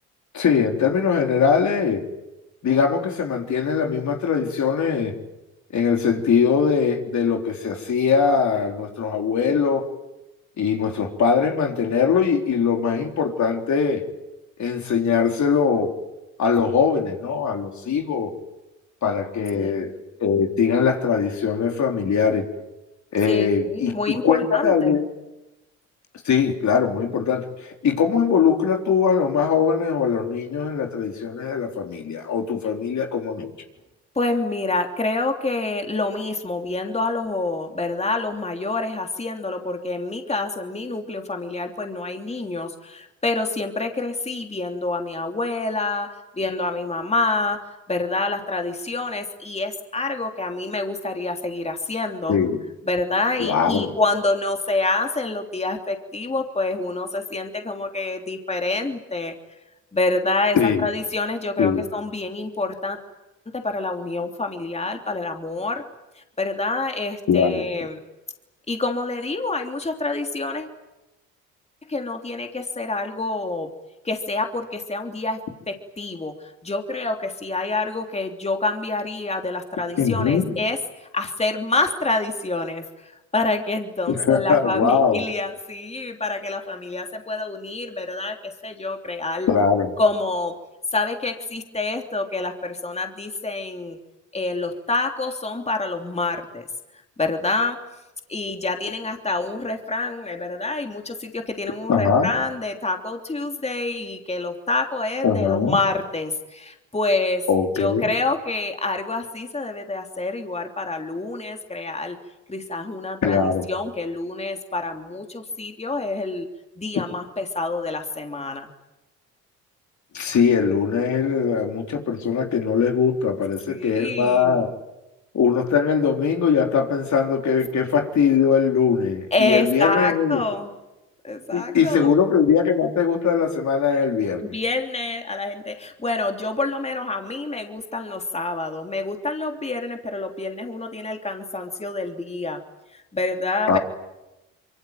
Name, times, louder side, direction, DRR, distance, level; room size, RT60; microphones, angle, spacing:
voice 1, 0.3-2.0 2.6-5.1 5.7-9.8 10.6-14.0 14.6-15.9 16.4-18.3 19.0-22.4 23.1-25.0 26.2-33.5 52.3-52.6 53.4-53.9 60.5-60.9 61.6-61.8 67.3-67.7 80.0-80.5 84.1-85.2 89.5-89.9 101.9-102.3 105.2-105.8 107.5-108.1 113.2-113.6 120.1-124.7 125.3-130.4 131.5-134.6 143.7-143.8, left 6 dB, 55° left, 3 dB, 3.9 m, -21 dB
voice 2, 19.5-19.9 23.3-25.0 34.1-52.4 52.8-59.3 59.9-63.0 63.5-65.8 66.2-68.0 68.7-70.7 71.9-73.7 74.0-89.5 90.0-90.6 90.9-94.0 94.3-96.7 97.2-97.8 98.3-107.5 107.7-112.2 112.5-116.5 116.8-118.7 123.7-124.6 129.3-130.7 131.2-132.1 134.4-142.6 142.9-143.8, left 2 dB, 20° left, 4 dB, 3.2 m, -27 dB
25.5 x 23.5 x 9.1 m, 0.99 s
supercardioid pair, 70°, 34 cm